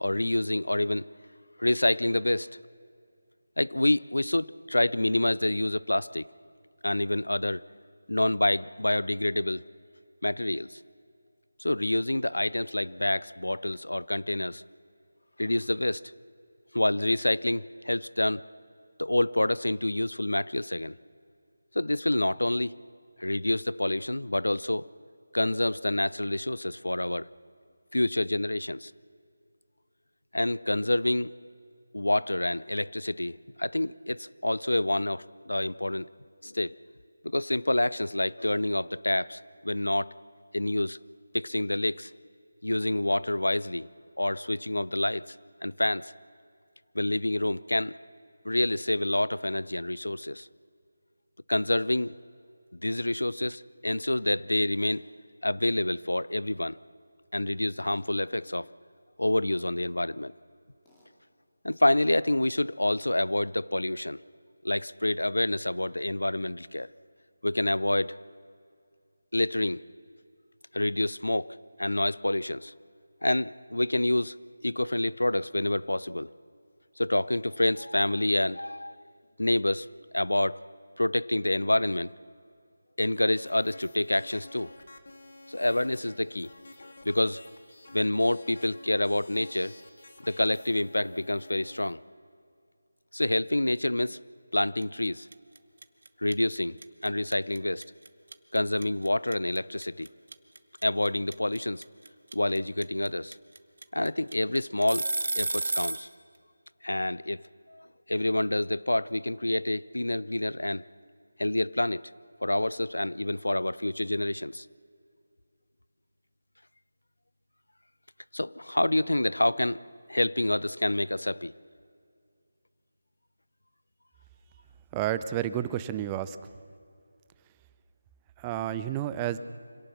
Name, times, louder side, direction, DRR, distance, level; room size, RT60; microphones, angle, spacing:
voice 1, 0.0-1.1 1.6-2.5 3.6-6.3 6.8-7.6 8.1-9.6 10.2-10.8 11.6-14.6 15.4-16.0 16.7-18.4 19.0-21.0 21.7-22.8 23.2-24.9 25.3-27.3 27.9-28.9 30.3-31.3 31.9-36.1 36.4-36.8 37.2-40.1 40.5-41.0 41.3-42.1 42.6-43.9 44.2-45.4 45.6-46.1 46.9-47.9 48.4-50.5 51.5-52.1 52.8-55.0 55.4-56.8 57.3-58.7 59.2-60.3 61.6-64.2 64.6-66.9 67.4-68.1 69.3-69.8 70.7-72.7 73.2-74.3 74.6-76.3 77.0-78.9 79.4-79.9 80.1-80.6 81.0-82.1 83.0-84.7 85.5-86.5 87.0-87.4 87.9-89.8 90.2-92.0 93.1-94.2 94.5-95.3 96.2-96.8 97.0-97.8 98.5-100.1 100.8-101.8 102.3-103.4 103.9-105.1 105.3-106.1 106.8-110.8 111.4-112.1 112.4-114.6 118.3-119.8 120.1-121.5, left 1 dB, 90° left, 20 dB, 0.5 m, -27 dB
Tools, 51.8-52.0 54.8-55.1 57.8-58.1 60.8-61.1, left 1 dB, 10° left, 3.4 m, -62 dB
sound 1, 83.1-91.9, left 2 dB, 55° left, 2.0 m, -51 dB
sound 2, 94.8-95.1 95.3-106.1, right 2 dB, 70° right, 1.1 m, -32 dB
voice 2, 124.9-126.4 128.4-129.4, right 12 dB, 15° right, 13 dB, 0.5 m, -30 dB
26.0 x 18.0 x 6.1 m, 2.3 s
figure-of-eight pair, 165°, 0 cm